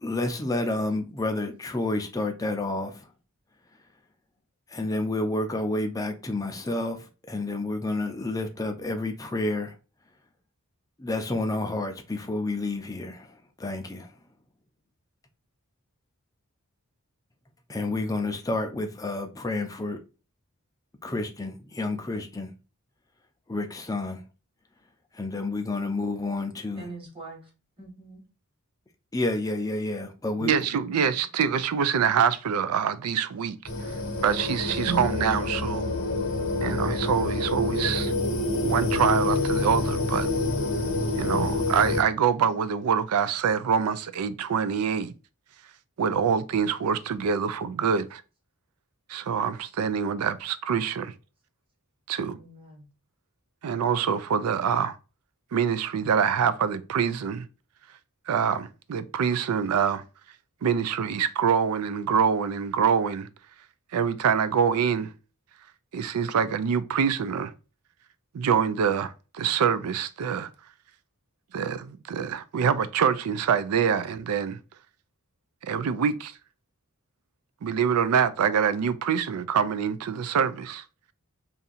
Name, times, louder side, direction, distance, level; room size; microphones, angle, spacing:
voice 1, 0.0-3.0 4.7-9.7 11.0-13.3 13.6-14.1 17.7-20.0 21.0-22.5 23.5-24.2 25.1-26.9 29.1-30.7, left 2 dB, 15° left, 0.5 m, -30 dB
voice 2, 26.8-27.4 27.8-28.2 52.2-52.8, right 3 dB, 25° right, 1.2 m, -44 dB
voice 3, 30.4-33.6 34.2-35.8 36.6-38.1 38.6-40.3 41.2-45.1 46.0-48.2 49.1-51.1 52.1-52.4 53.6-54.9 55.5-57.5 58.3-60.0 60.6-63.3 63.9-65.1 65.9-67.5 68.3-70.5 71.5-74.6 75.6-76.3 77.6-80.8, right 7 dB, 90° right, 0.4 m, -25 dB
sound 1, 33.7-42.0, left 2 dB, 60° left, 0.9 m, -27 dB
2.7 x 2.5 x 4.0 m
head